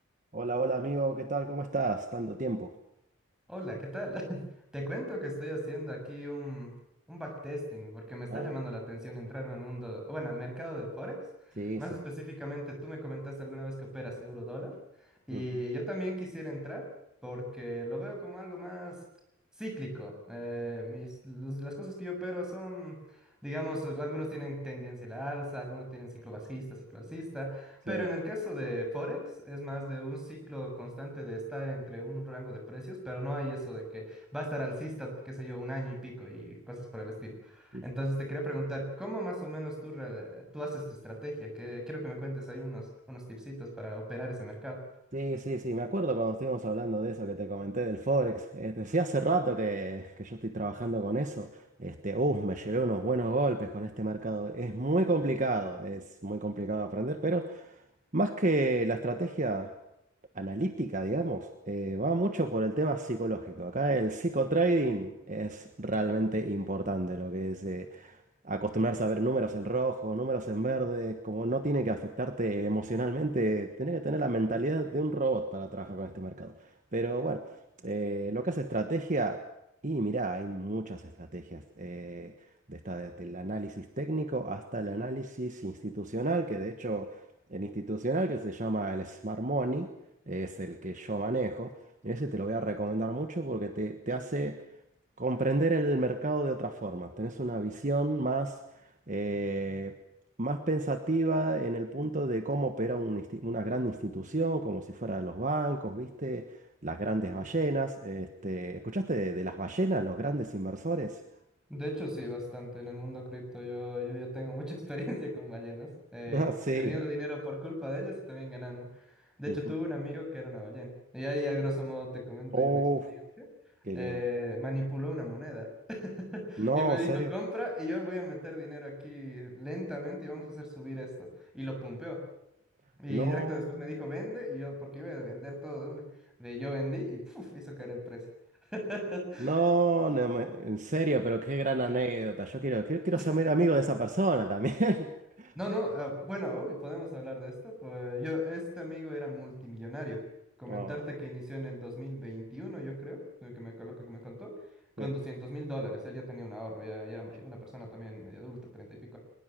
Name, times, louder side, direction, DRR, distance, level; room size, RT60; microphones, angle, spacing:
voice 1, 0.3-2.7 8.3-8.5 11.6-11.8 15.3-15.4 27.9-28.1 37.7-37.8 45.1-57.8 58.1-59.7 60.3-77.6 77.8-79.4 79.8-82.3 82.7-87.2 87.5-89.9 90.3-91.7 92.0-94.6 95.2-98.6 99.1-100.0 100.4-106.5 106.8-111.2 116.3-117.0 119.5-119.6 122.5-123.1 123.8-124.2 126.6-127.3 133.1-133.9 139.4-145.1 145.4-145.5 150.7-151.0 155.0-155.1, right 2 dB, 35° right, 7 dB, 1.3 m, -30 dB
voice 2, 3.5-6.7 7.1-11.2 11.8-14.7 15.3-16.9 17.2-19.0 19.6-23.0 23.4-44.8 111.7-116.5 116.7-119.1 119.4-122.8 123.4-123.5 123.9-131.3 131.5-132.2 133.0-136.0 136.4-138.3 138.7-139.5 141.8-142.0 143.1-143.2 145.5-150.2 150.6-154.5 155.0-159.2, equal, 5° right, 1 dB, 6.8 m, -37 dB
22.0 x 21.5 x 7.7 m, 0.82 s
head